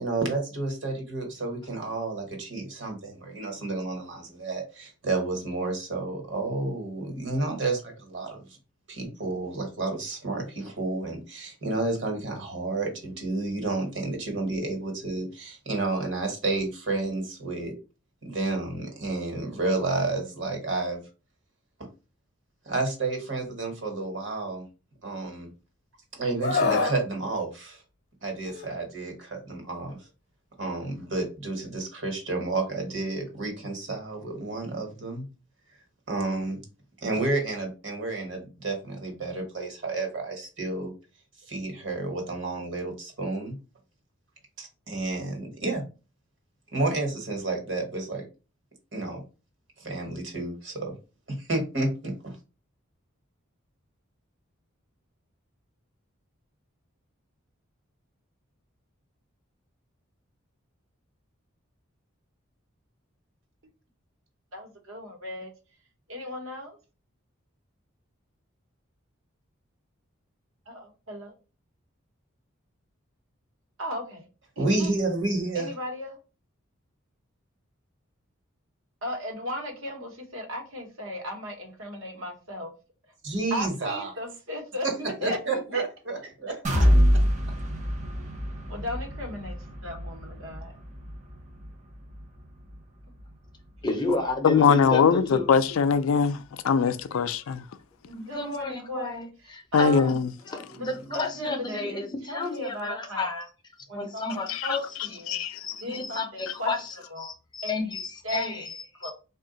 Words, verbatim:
you know, let's do a study group so we can all like achieve something or, you know, something along the lines of that. That was more so, oh, you know, there's like a lot of people, like a lot of smart people, and you know, it's gonna be kind of hard to do. You don't think that you're gonna be able to, you know, and I stayed friends with them and realized like I've I stayed friends with them for a little while. Um, I eventually cut them off. I did say I did cut them off. Um, but due to this Christian walk, I did reconcile with one of them. Um, and we're in a and we're in a definitely better place. However, I still feed her with a long ladled spoon. And yeah, more instances like that, but it's like, you know, family too, so. That was a good one, Reg. Anyone else? Uh-oh, hello? Oh, okay. We here, we here. Anybody else? Uh, Edwana Campbell, she said, I can't say, I might incriminate myself. Jesus. I plead the Fifth Amendment. Well, don't incriminate yourself, woman of God. Is you an Good morning. identity What was thefter the too? question again? I missed the question. Good morning, Quay. I Um, am. the question of the day is, tell me about a time when someone close to you did something questionable and you stayed close.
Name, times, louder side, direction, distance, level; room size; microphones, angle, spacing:
voice 1, 0.0-8.6 8.9-17.7 18.2-21.0 21.8-21.9 22.6-24.6 25.0-25.5 26.1-27.8 28.2-30.1 30.6-35.2 36.1-36.6 37.0-40.9 41.5-43.5 44.6-45.8 46.7-48.3 48.9-49.2 49.8-50.9 51.3-52.4 74.6-75.7 83.2-84.1 84.8-84.9 85.2-86.8, right 2 dB, 60° right, 1.3 m, -30 dB
Screaming, 26.4-27.0 28.4-28.7, left 4 dB, 55° left, 0.7 m, -25 dB
voice 2, 64.5-65.5 66.1-66.8 70.7-71.3 73.8-74.0 74.6-74.9 75.5-76.2 79.0-82.7 83.5-85.8 86.4-86.8 88.7-90.8 98.1-99.3 99.7-100.1 100.8-103.4 103.9-105.5 105.8-106.7 107.1-107.3 107.6-108.0 108.2-108.6 109.0-109.1, left 1 dB, 80° right, 1.2 m, -37 dB
sound 1, 86.6-94.4 94.8-95.0 95.4-95.5, equal, 35° right, 0.8 m, -27 dB
voice 3, 93.8-95.5 98.1-100.2 100.5-103.5 103.9-109.1, left 2 dB, 20° left, 0.5 m, -31 dB
voice 4, 94.4-96.4 96.6-97.6 99.7-100.3 104.5-104.7 105.3-105.6, left 6 dB, 85° left, 0.4 m, -21 dB
3.6 x 2.4 x 3.8 m
head